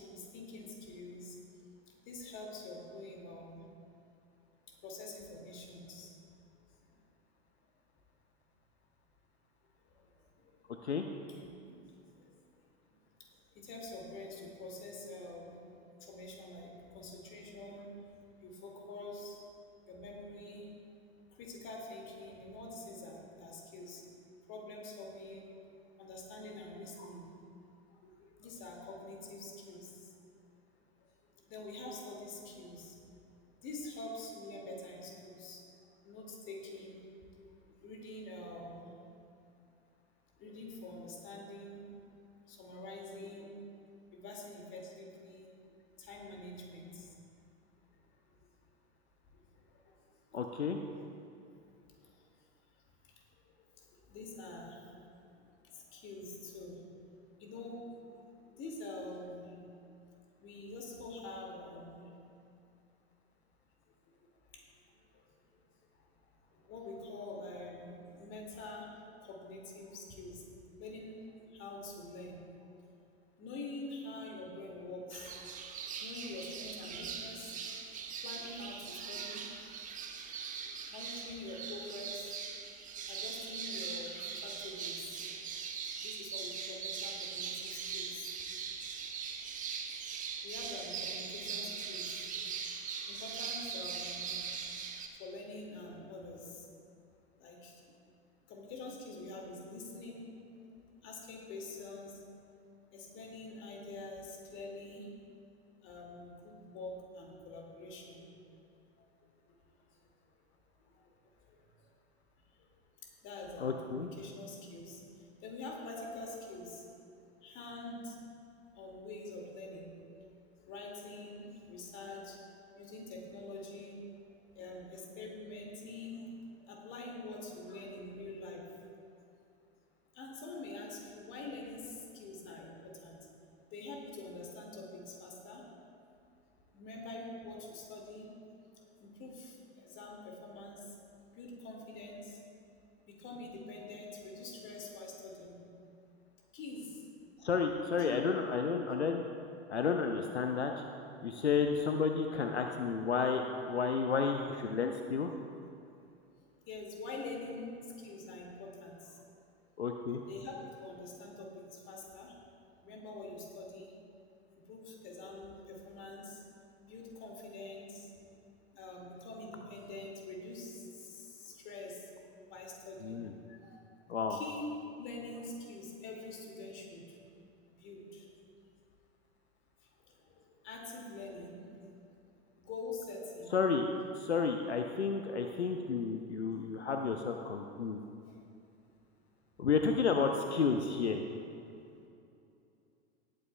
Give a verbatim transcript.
speaking skills. This helps your brain um, process informations. Okay. It helps your brain to process uh, information like concentration, you focus, your memory, critical thinking. You know what these are, are skills, problem solving, understanding and listening. These are cognitive skills. Then we have study skills. This helps you learn better in schools. Note taking, reading, um, reading for understanding, summarizing, reversing effectively, time management. Okay. These are skills too. You know, these are we also have um, what we call um, mental cognitive skills, learning how to learn, knowing how your brain works, knowing your strengths and weakness, planning how to study, monitoring your progress, adjusting your strategies. This is what we call mental cognitive skills. We have the communication skills, important um, for learning um, others. Like communication skills we have is listening, asking questions, explaining ideas clearly, um, group work and collaboration. That's our Okay. communicational skills. Then we have practical skills, hand on ways of learning, writing, research, using technology, um, experimenting, applying what you learn in real life. And someone may ask you why learning skills are important. They help you to understand topics faster, remember what you study, improve exam performance, build confidence, become independent, reduce stress while studying. Keys. Sorry, sorry, I don't, I don't, I don't, I don't understand that. You said somebody can ask me why, why, why you should learn skill. Yes, why learning skills are important. They Okay. help you to understand topics faster, remember what you study, improve exam performance, build confidence, um, become independent, reduce stress while Hmm. studying. Wow. Key learning skills every student should build. Active learning, goal Sorry, setting. sorry. I think, I think you, you, you have yourself confused. We are talking about skills here.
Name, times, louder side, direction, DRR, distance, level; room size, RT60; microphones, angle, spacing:
voice 1, 0.0-1.4 2.1-3.7 4.8-6.1 10.4-10.5 11.3-11.8 13.5-15.5 16.0-17.9 18.4-19.4 19.9-20.7 21.4-24.1 24.5-25.5 26.0-27.3 28.0-29.9 31.5-33.0 33.6-35.6 36.0-37.1 37.3-37.5 37.8-38.9 40.4-41.8 42.5-43.6 44.1-45.5 46.0-47.1 49.3-49.4 52.0-52.1 53.8-54.8 55.7-56.8 57.4-57.9 58.5-59.5 60.4-62.1 65.1-65.2 66.5-68.9 69.2-70.4 70.8-71.2 71.5-72.4 73.4-75.4 76.0-77.5 78.2-79.5 80.9-82.4 83.1-85.1 86.0-88.3 90.4-92.4 93.1-94.3 95.2-96.6 97.4-97.7 98.5-100.3 101.0-102.2 102.9-105.1 105.8-108.2 109.0-109.1 111.5-111.6 113.2-115.0 115.4-116.9 117.4-118.2 118.7-119.9 120.6-122.4 122.7-124.0 124.6-126.2 126.7-128.6 130.1-133.2 133.7-135.6 136.7-138.3 139.0-140.8 141.4-142.4 143.1-145.5 146.5-147.0 148.0-148.2 156.7-157.7 158.0-159.1 160.3-162.3 162.8-163.9 164.6-166.4 166.8-168.1 168.7-172.1 172.5-173.8 174.3-174.7 175.0-177.2 177.7-178.3 180.3-181.6 182.6-183.6 188.3-188.4, left 2 dB, 40° left, 0 dB, 2.1 m, -46 dB
voice 2, 50.3-50.8 113.6-114.1 147.4-149.2 149.7-150.8 151.2-155.3 159.8-160.2 173.0-173.3 174.1-174.4 183.5-183.9 184.2-188.0 189.6-191.2, left 5 dB, 85° left, 5 dB, 0.6 m, -31 dB
sound 1, 75.1-95.1, right 6 dB, 25° right, 0.9 m, -41 dB
18.5 x 8.7 x 2.2 m, 2.6 s
figure-of-eight pair, 90°, 32 cm